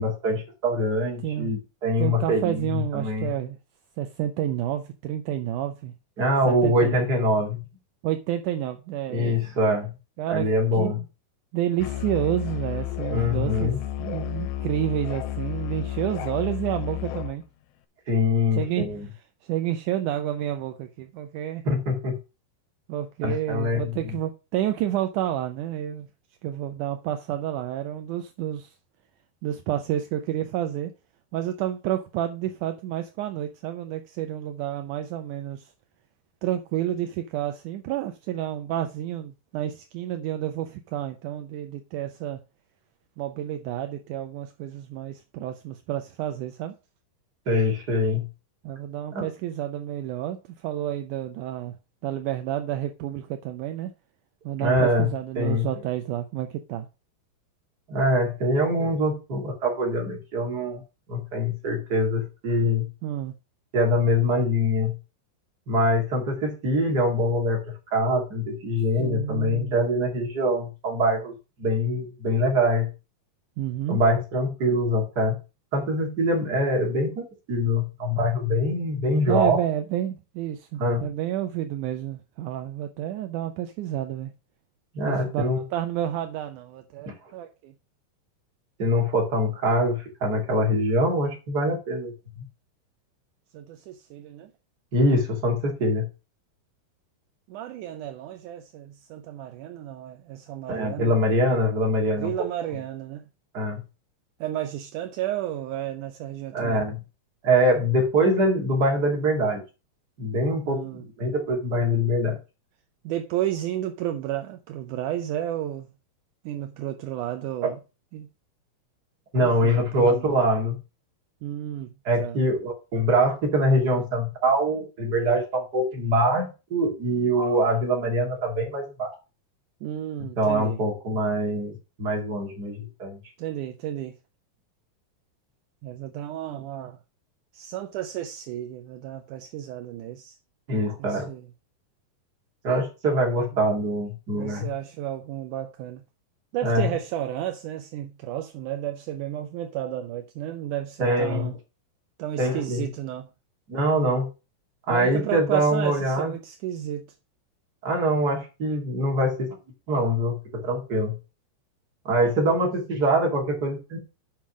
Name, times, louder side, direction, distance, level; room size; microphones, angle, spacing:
voice 1, 0.0-3.3 6.2-7.6 9.1-9.9 10.3-11.0 13.1-13.8 18.1-19.1 21.6-22.2 23.2-24.0 47.5-48.3 49.1-49.3 54.6-55.1 55.4-55.7 57.9-60.8 61.1-62.9 63.7-64.9 65.7-67.6 67.9-72.9 73.9-75.4 75.7-79.6 80.8-81.1 84.9-85.6 87.1-87.2 88.8-92.1 94.9-96.1 100.7-102.5 103.5-103.8 106.5-107.0 107.4-109.6 110.2-112.4 119.3-120.7 122.0-129.1 130.4-133.2 140.7-141.3 142.6-144.7 146.6-146.9 151.0-151.6 152.4-152.9 153.7-154.3 154.9-156.3 157.8-159.5 159.9-161.1 162.0-164.0, equal, 30° right, 2.7 m, -24 dB
voice 2, 2.0-3.6 4.0-5.9 6.5-7.1 8.0-9.4 10.2-11.1 11.5-17.4 18.5-18.9 19.4-21.6 22.9-26.1 26.4-28.7 29.4-30.9 31.3-35.7 36.4-42.4 43.2-46.8 48.6-51.7 52.0-53.9 54.4-56.9 63.0-63.3 69.0-69.8 73.6-74.0 79.3-84.3 85.1-87.7 93.5-94.5 97.5-101.2 102.2-103.2 104.4-106.8 110.7-111.0 113.0-115.9 116.5-117.8 118.1-118.3 119.4-120.2 121.4-122.4 129.8-130.8 133.4-134.2 135.8-137.0 137.5-140.4 141.0-141.5 143.5-143.6 144.4-146.0 146.5-151.5 152.2-153.3 154.9-157.1, right 12 dB, 80° right, 1.8 m, -30 dB
Musical instrument, 11.8-17.4, left 14 dB, 85° left, 2.8 m, -32 dB
7.4 x 5.9 x 6.1 m
omnidirectional pair, 4.3 m